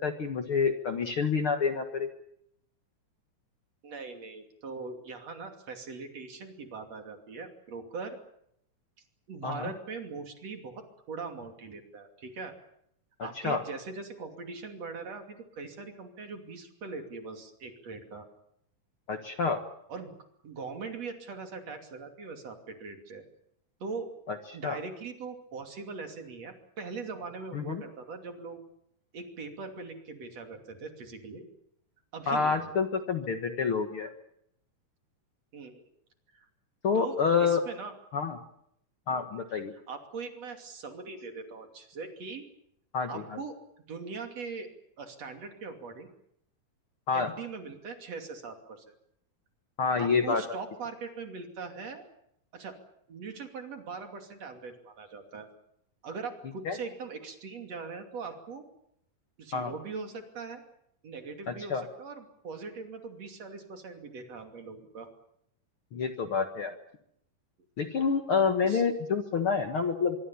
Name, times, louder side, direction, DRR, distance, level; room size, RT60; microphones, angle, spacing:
voice 1, 0.0-2.1 9.4-9.7 13.4-13.6 19.1-19.6 24.3-24.4 24.6-24.8 27.5-27.8 32.3-34.1 36.8-37.6 38.1-38.4 39.1-39.7 42.9-43.4 47.1-47.3 49.8-50.6 56.7-56.8 59.5-59.7 61.5-61.8 65.9-66.8 67.8-70.2, left 5 dB, 50° left, 6 dB, 2.0 m, -28 dB
voice 2, 3.8-8.2 9.3-12.5 13.2-15.3 15.5-18.3 19.9-20.1 20.4-23.2 23.8-24.1 24.5-28.6 29.1-31.4 32.1-32.7 35.5-35.9 36.3-36.5 37.0-37.9 39.7-42.5 43.1-43.5 43.9-44.7 45.0-46.1 47.1-48.9 50.0-52.0 52.5-52.8 53.1-55.5 56.0-58.6 59.4-60.6 61.0-65.1 68.6-68.8, right 4 dB, 50° right, 5 dB, 3.8 m, -41 dB
25.0 x 24.0 x 7.1 m, 0.73 s
omnidirectional pair, 3.8 m